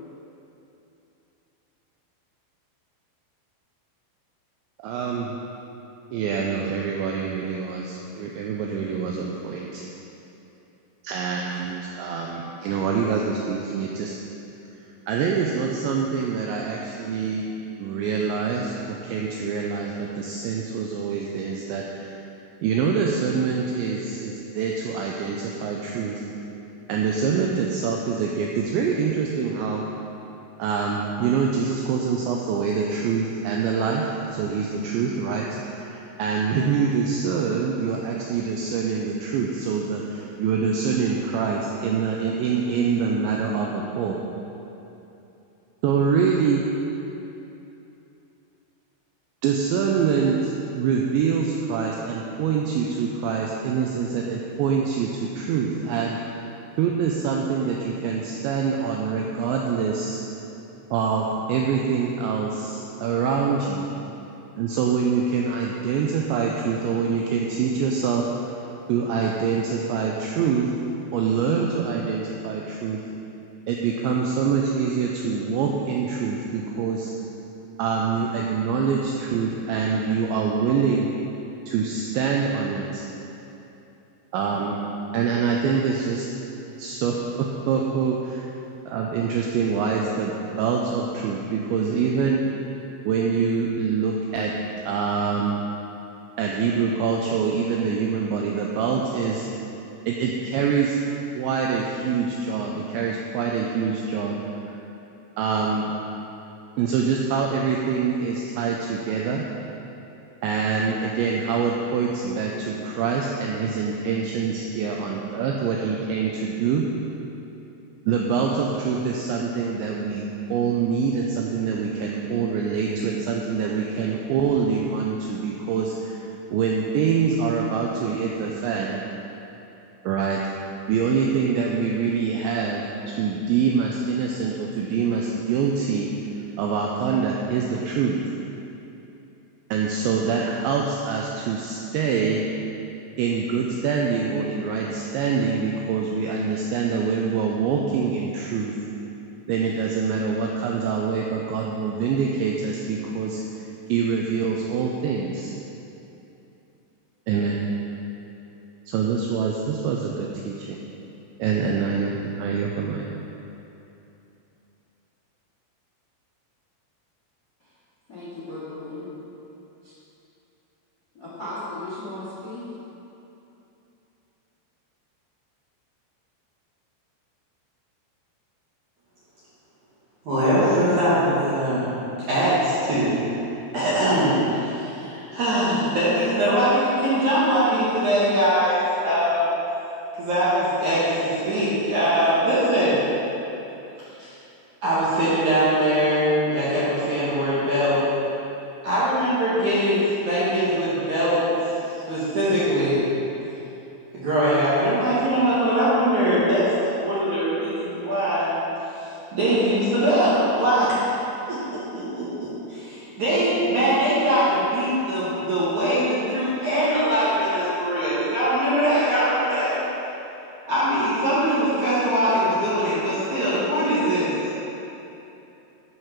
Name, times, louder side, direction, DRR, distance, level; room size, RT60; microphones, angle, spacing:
voice 1, 4.8-5.4 6.1-9.8 11.0-14.1 15.1-17.4 17.8-22.2 22.6-26.2 26.9-29.8 30.6-44.2 45.8-46.6 49.4-56.4 56.8-60.2 60.9-63.9 64.6-68.5 68.9-70.7 71.1-73.0 73.7-77.1 77.8-81.1 81.7-83.0 84.3-84.8 85.1-86.3 86.8-88.5 88.9-92.4 93.1-94.5 94.8-95.6 96.4-99.5 100.1-101.0 101.3-104.4 104.7-104.8 105.4-105.9 106.8-109.5 110.4-116.9 118.1-126.2 126.5-129.0 130.0-130.4 130.9-136.1 136.3-138.2 139.7-142.4 143.2-148.8 149.5-153.4 153.9-155.5 157.3-157.6 158.9-160.8 161.4-163.1, right 6 dB, 85° right, -1 dB, 2.6 m, -25 dB
voice 2, 168.1-169.1 169.8-169.9 171.1-172.6, left 1 dB, 35° left, -11 dB, 1.6 m, -36 dB
voice 3, 180.3-182.0 182.3-183.2 183.7-189.5 190.1-193.0 194.2-194.3 194.8-198.0 198.8-201.4 202.1-203.0 204.1-208.5 209.3-211.1 211.5-219.8 220.7-224.3, right 1 dB, 60° right, -10 dB, 2.1 m, -22 dB
12.5 x 4.9 x 5.9 m, 2.9 s
omnidirectional pair, 5.8 m